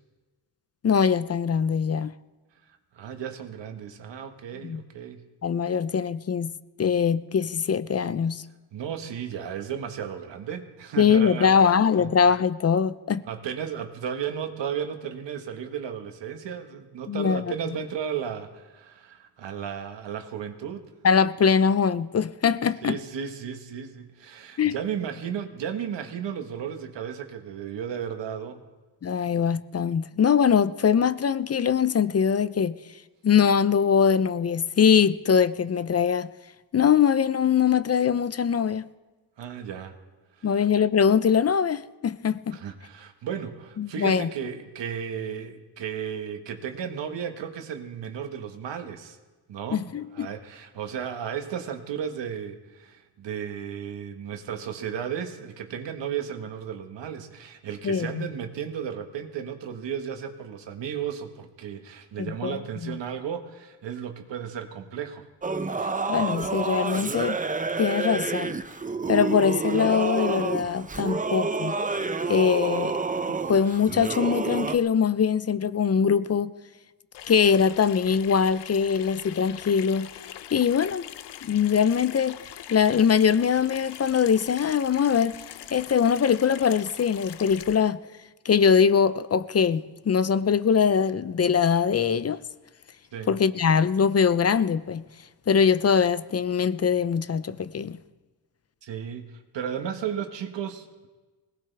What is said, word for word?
No, ya están grandes ya. Ah, ya son grandes. Ah, ok, ok. El mayor tiene quince, eh, diecisiete años. No, sí, ya es demasiado grande. Sí, ya trabaja, ya trabaja y todo. Apenas, a- todavía no, todavía no termina de salir de la adolescencia. No tarda, apenas va a No, entrar a la, a la, a la juventud. a la plena juventud. Sí, sí, sí, sí, sí. Ya me imagino, ya me imagino los dolores de cabeza que te debió de haber dado. Ay, bastante. No, bueno, fue más tranquilo en el sentido de que no anduvo de noviecito, de que me traía. No, más bien no, no me ha traído muchas novias. Ah, ya. Más bien yo le pregunto, ¿y la novia? Bueno, fíjate Bueno, que, que, que, que tengan novia creo que es el menor de los males, ¿no? A- o sea, a estas alturas de, de nuestras sociedades, el que tengan novia es el menor de los males. El que se sí, anden metiendo de repente en otros líos, ya sea por los amigos o porque le llamó la atención algo, es lo que puede ser complejo. bueno, sí, realmente tienes razón. Pero por ese lado, de verdad, tampoco. Eh, fue un muchacho muy tranquilo, más bien siempre con un grupo que era también igual que él, así tranquilo. Y bueno, realmente la- el mayor miedo mío es cuando dicen, ah, vamos a ver este, una película para el cine, películas que yo digo, ok, no son películas de, de la edad de ellos, Sí. porque ya los veo grandes, pues, pero ellos todavía tienen mente de muchacho pequeño. Sí, pero además hoy los chicos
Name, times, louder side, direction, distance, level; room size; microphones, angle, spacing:
voice 1, 0.8-2.1 4.6-4.8 5.4-6.5 6.8-8.4 11.0-13.2 17.1-17.4 21.0-23.0 24.6-24.7 29.0-32.8 33.2-36.3 36.7-38.9 40.4-42.6 43.8-44.3 49.7-50.3 57.8-58.2 62.2-62.6 62.8-63.0 66.1-67.4 67.8-68.6 69.1-71.7 72.3-73.0 73.5-76.5 77.3-80.1 80.5-81.1 81.4-82.4 82.7-85.4 85.7-88.0 88.4-92.4 93.3-95.0 95.5-98.0, left 7 dB, 35° left, 0.5 m, -22 dB
voice 2, 2.9-5.3 8.7-11.7 12.0-12.1 13.3-20.8 22.8-28.6 39.4-40.0 40.4-40.6 42.5-49.2 49.5-65.3 93.1-93.4 98.8-101.1, right 8 dB, 85° right, 1.6 m, -34 dB
Singing / Musical instrument, 65.4-74.8, right 4 dB, 20° right, 0.7 m, -29 dB
Water tap faucet / Sink (filling or washing), 77.1-87.8, left 11 dB, 75° left, 0.7 m, -43 dB
20.5 x 18.5 x 3.4 m
cardioid pair, 95°, 42 cm